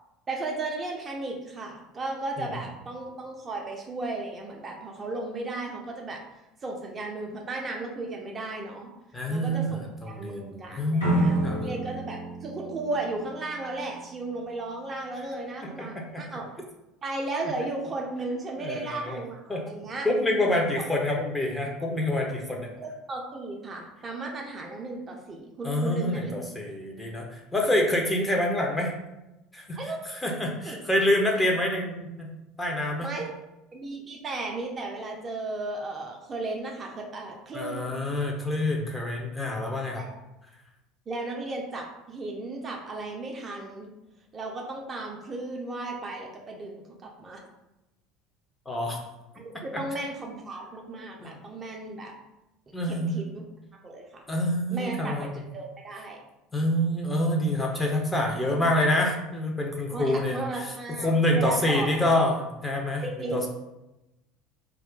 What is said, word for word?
แต่เคยเจอนักเรียนแพนิคค่ะก็ก็จะแบบอืมต้องต้องคอยไปช่วยอะไรเงี้ยเหมือนแบบพอเขาลงไม่ได้เขาก็จะแบบส่งสัญญาณมือเพราะใต้น้ำเราคุยกันไม่ได้เนาะอ่าแล้วก็จะส่งสัญญาณต้องเรียนมือกันอืมอะไรเงี้ยครับนักเรียนก็จะแบบคือคุณครูอะอยู่ข้างล่างแล้วแหละชิวลงไปร้องล่างแล้วเลยนะคุณมาอ้าวไปแล้วเหลืออยู่คนนึงฉันเไม่ได้ลากลงอมาอะไรเงี้ย กรุ๊ปหนึ่งประมาณกี่คนครับคุณบีฮะกรุ๊ปหนึ่งประมาณกี่คนเนี่ยต่อสี่ค่ะตามมาตรฐานแล้วหนึ่งต่อสี่คุณอ๋อครูหนึ่งหนักหนึ่งต่อสี่ดีเนาะแล้วเคยเคยทิ้งใครไว้ข้างหลังไหมเคยลืมนักเรียนไว้ในใต้น้ำไหมไม่มีมีแต่มีแต่เวลาเจอเอ่อเคอร์เรนต์นะคะเคอร์เอ่อคอ่าลื่น คลื่น current อ่าแล้วว่าไงครับแล้วนักเรียนจับหินจับอะไรไม่ทันเราก็ต้องตามคลื่นว่ายไปแล้วก็ไปดึงเขากลับมาอ๋อ คือต้องแม่นคอมพาสมากๆแบบต้องแม่นแบบเข็มทิศมากๆเลยค่ะเออไม่งั้นกลับไปครับครับจุดเดิมไม่ได้เออเออดีครับใช้ทักษะเยอะมากเลยนะเป็นคุณครูโอ้ยแอดเนี่ยวานซ์มาคุมหนึ่งต่อสี่แล้วพอนี่ก็แพ้ไหมหนึ่งต่อจริง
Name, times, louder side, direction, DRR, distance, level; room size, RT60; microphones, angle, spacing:
voice 1, 0.3-6.2 6.6-8.9 9.3-16.4 17.0-20.1 20.5-20.6 22.8-26.3 29.8-30.0 30.6-30.8 33.0-33.3 33.7-38.3 39.9-40.2 41.1-43.9 44.3-47.5 49.3-52.1 52.8-53.2 53.8-54.2 54.7-56.2 59.9-61.9 63.0-63.5, right 2 dB, 30° right, 0 dB, 0.5 m, -35 dB
voice 2, 9.1-11.7 15.8-15.9 16.1-16.2 18.6-19.2 19.5-19.6 20.0-22.7 25.6-28.9 29.5-29.8 30.2-32.3 32.6-33.1 37.5-40.0 48.7-49.0 51.2-51.4 52.7-53.1 54.3-55.4 56.5-63.0 63.3-63.5, left 1 dB, 10° left, 0 dB, 0.6 m, -27 dB
sound 1, 11.0-13.9, right 1 dB, 85° left, 1.1 m, -30 dB
2.3 x 2.1 x 3.7 m, 0.96 s
figure-of-eight pair, 65°, 0 cm